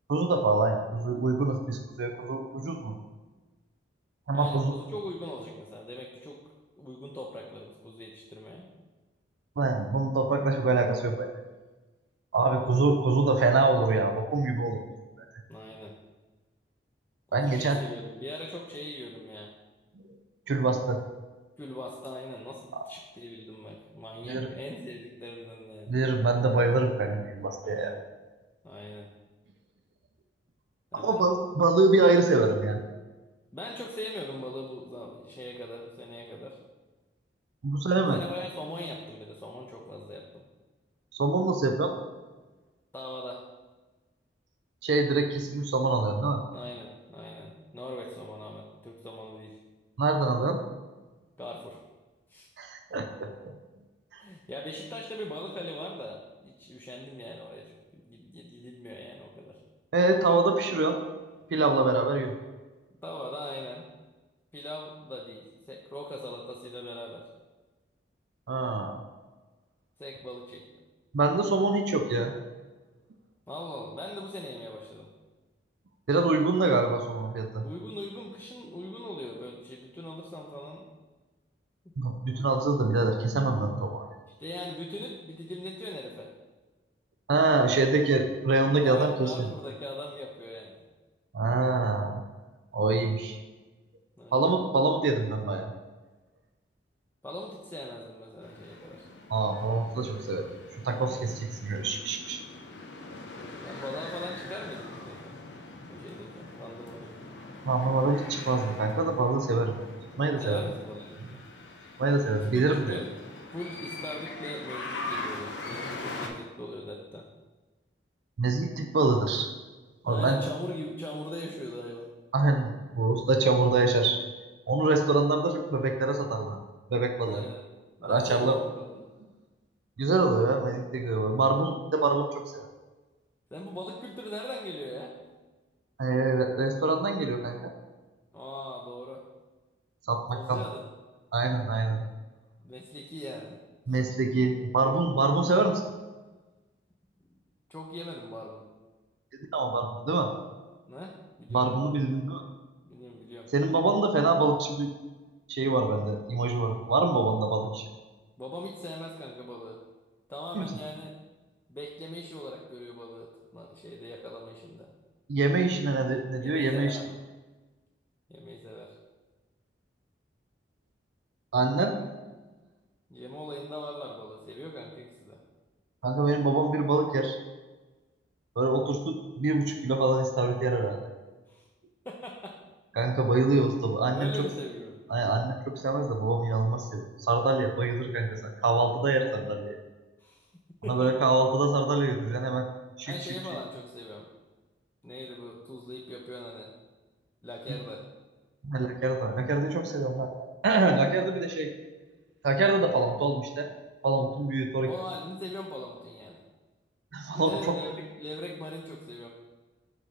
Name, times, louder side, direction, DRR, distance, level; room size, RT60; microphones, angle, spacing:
voice 1, 0.1-3.0 4.3-4.8 9.6-11.3 12.3-14.8 15.2-15.3 17.3-17.8 20.5-21.0 24.2-24.5 25.9-28.0 30.9-32.8 37.6-38.2 41.1-42.0 44.8-46.4 50.0-50.6 52.6-53.6 59.9-61.0 61.5-62.3 68.5-69.0 71.1-72.4 76.1-77.7 82.0-84.1 87.3-89.5 91.3-92.2 92.7-93.4 94.3-95.7 99.3-100.5 100.8-102.4 107.6-109.8 110.2-110.6 112.0-113.0 118.4-119.5 120.0-120.4 122.3-124.2 124.7-126.6 126.9-127.5 128.0-128.6 130.0-132.7 136.0-137.7 140.1-140.6 141.3-142.0 143.9-145.8 149.5-150.3 151.5-152.4 153.5-154.9 155.5-157.9 160.5-160.7 165.3-167.0 171.5-172.0 176.0-177.4 178.6-181.0 183.0-184.3 185.1-189.8 190.9-192.7 193.0-193.1 198.6-200.3 200.6-201.7 202.4-203.7 204.0-204.9 207.1-207.8, right 3 dB, 75° right, 6 dB, 0.5 m, -25 dB
voice 2, 4.3-6.4 6.8-8.7 12.3-12.8 15.5-15.9 17.3-19.5 21.6-26.0 27.6-28.0 28.6-29.1 30.9-31.2 33.5-36.6 38.1-40.4 42.9-43.4 46.5-49.6 51.4-51.8 52.3-52.5 54.2-59.6 63.0-63.9 64.5-67.3 70.0-70.6 73.5-75.1 77.6-80.9 81.8-82.0 84.4-86.3 88.8-90.9 94.2-94.5 97.2-99.1 101.1-101.4 103.4-105.4 105.9-107.3 110.4-111.4 112.4-113.1 113.5-117.3 120.0-122.1 127.2-127.6 128.0-129.1 133.5-135.1 138.3-139.2 140.3-140.9 142.6-143.6 143.9-144.0 147.3-147.4 147.7-148.6 150.9-151.7 152.8-153.5 158.4-159.8 160.3-161.1 161.7-164.9 166.4-167.1 168.3-169.0 173.1-175.4 181.5-181.6 182.1-182.6 184.1-185.0 190.2-191.1 193.1-194.2 195.0-196.7 197.4-198.0 204.9-206.4 207.3-209.3, left 1 dB, 10° left, -1 dB, 0.5 m, -41 dB
sound 1, 98.4-116.3, left 2 dB, 85° left, 0.8 m, -42 dB
5.3 x 3.9 x 5.6 m, 1.2 s
head